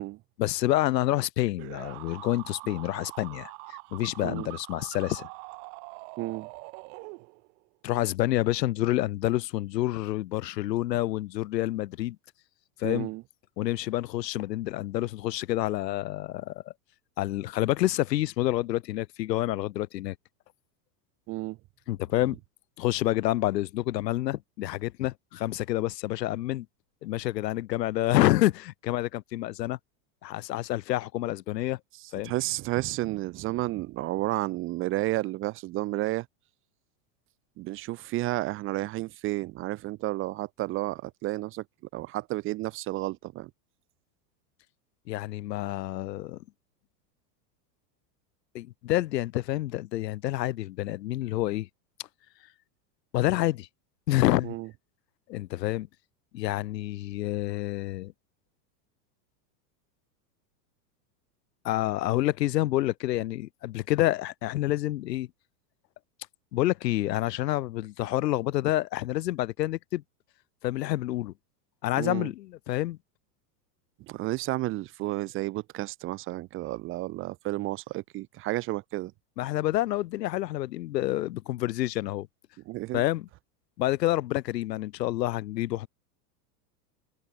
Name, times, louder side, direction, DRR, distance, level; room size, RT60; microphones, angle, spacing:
voice 1, 0.4-5.3 7.8-12.2 12.8-13.1 13.6-16.6 17.2-20.2 21.9-22.4 22.8-26.7 27.0-29.8 30.2-31.8 32.1-32.3 45.1-46.4 48.5-51.7 53.1-53.7 54.1-54.5 55.3-55.9 56.3-58.1 61.6-65.3 66.5-70.0 70.6-71.3 71.8-73.0 79.4-82.3 82.9-83.3 83.8-85.9, left 15 dB, 80° left, 2.6 m, -28 dB
sound 1, 1.6-7.6, right 35 dB, 55° right, 5.9 m, -44 dB
voice 2, 4.2-4.5 6.2-6.5 12.8-13.2 21.3-21.6 32.2-36.3 37.6-41.6 41.9-43.5 54.4-54.7 72.0-72.3 74.1-79.1 82.7-83.0, right 18 dB, 25° right, 0.6 m, -31 dB
open air
supercardioid pair, 145°, 48 cm